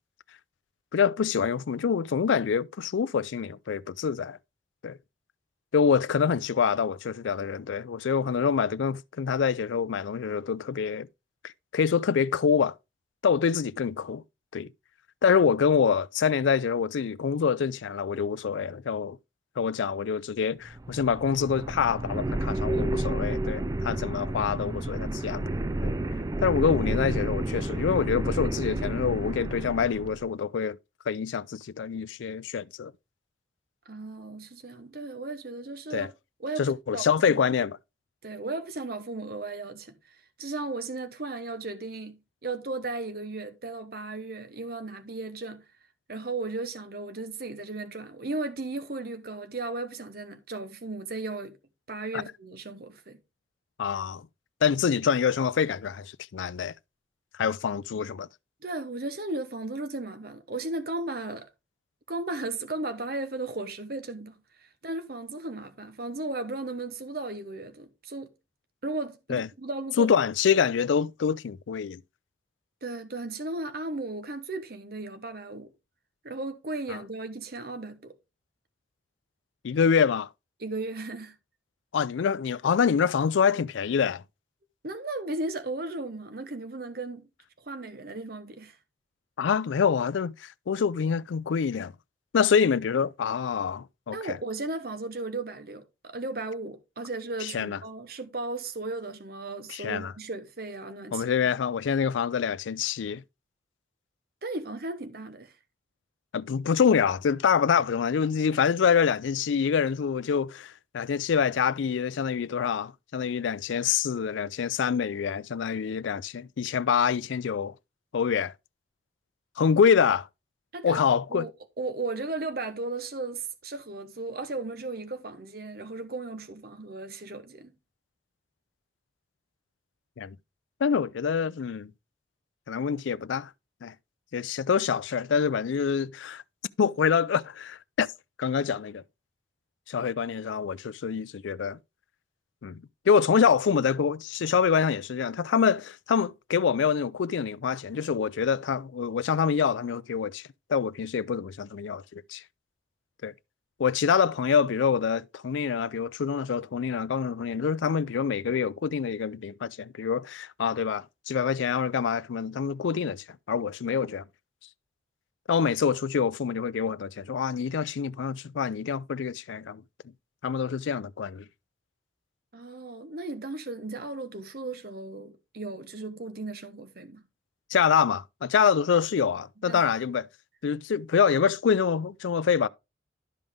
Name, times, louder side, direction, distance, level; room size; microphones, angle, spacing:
voice 1, 0.9-4.4 4.8-5.0 5.7-11.1 11.7-12.7 13.2-14.2 14.5-14.7 15.2-19.2 19.6-25.5 25.8-25.9 26.4-30.8 31.1-32.9 35.9-36.1 36.6-37.8 52.1-52.2 53.8-54.2 54.6-56.7 57.4-58.3 69.3-69.5 70.0-72.0 79.6-80.3 81.9-84.2 89.4-91.9 92.3-94.4 97.5-97.8 99.7-100.1 101.1-103.2 106.3-117.7 118.1-118.5 119.6-120.3 120.8-121.5 130.2-130.4 130.8-131.9 132.7-133.5 133.8-133.9 134.3-136.4 136.8-138.1 138.4-139.0 139.9-141.8 142.6-150.4 150.7-152.4 153.2-153.3 153.8-164.2 165.5-169.8 170.4-171.4 177.7-180.3 180.6-182.7, left 6 dB, 85° left, 0.4 m, -26 dB
sound 1, 20.6-30.2, right 1 dB, 20° right, 0.4 m, -30 dB
voice 2, 33.9-36.1 36.4-37.4 38.2-45.6 46.1-51.6 51.9-53.2 58.6-61.5 62.1-68.3 68.8-70.1 72.8-75.7 76.2-78.1 80.6-81.4 84.8-87.3 87.6-88.8 94.1-101.3 104.4-105.5 120.7-121.5 121.8-127.7 172.5-177.2 179.6-179.8, right 2 dB, 55° right, 1.0 m, -35 dB
12.0 x 5.3 x 3.5 m
head